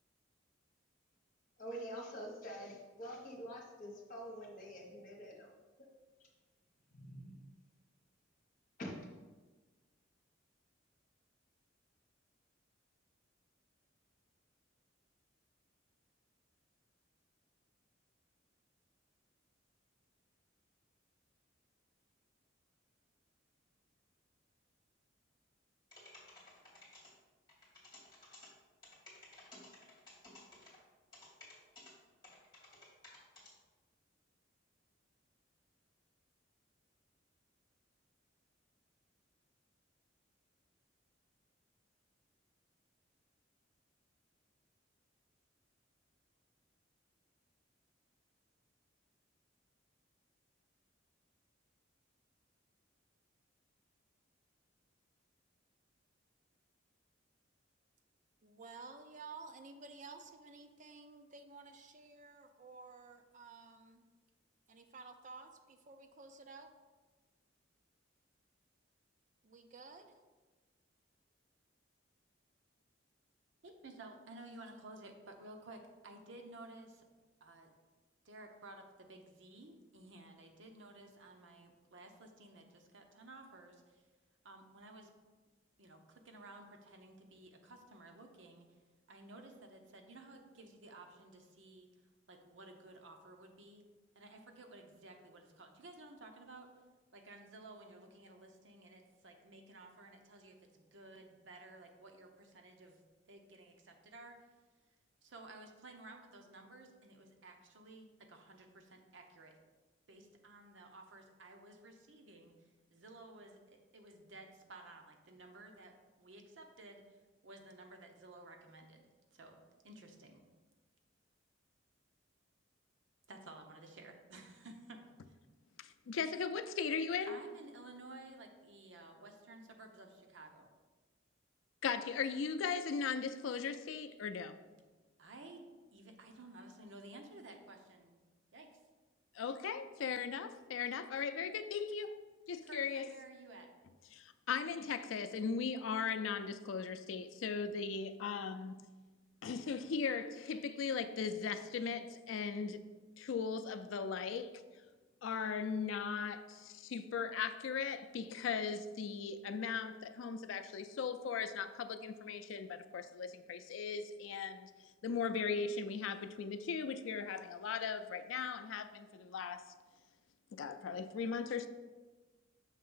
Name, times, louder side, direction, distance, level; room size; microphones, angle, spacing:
voice 1, 1.6-5.5 6.9-7.5 8.8-9.0, equal, 45° left, 1.3 m, -46 dB
sound 1, 25.9-27.1 27.5-28.5 28.8-30.8 31.1-31.9 32.2-33.5, left 2 dB, 25° left, 2.1 m, -56 dB
voice 2, 58.4-64.1 64.7-66.7 69.4-70.1, right 4 dB, 40° right, 0.5 m, -53 dB
voice 3, 73.6-77.1 77.4-77.7 78.2-84.1 84.4-85.1 85.8-88.8 89.1-91.9 92.3-93.9 94.1-96.7 97.1-103.0 103.3-104.4 105.2-109.6 110.1-117.2 117.4-120.4 123.3-125.4 127.3-130.7 135.2-138.2 138.5-138.8 142.6-143.7, right 2 dB, 75° right, 0.8 m, -55 dB
voice 4, 125.8-127.4 131.8-134.6 139.4-142.2 142.5-143.1 144.1-148.8 149.4-152.8 153.2-154.5 155.2-164.7 165.0-169.6 170.5-171.7, left 6 dB, 90° left, 0.4 m, -38 dB
6.6 x 3.4 x 5.5 m
head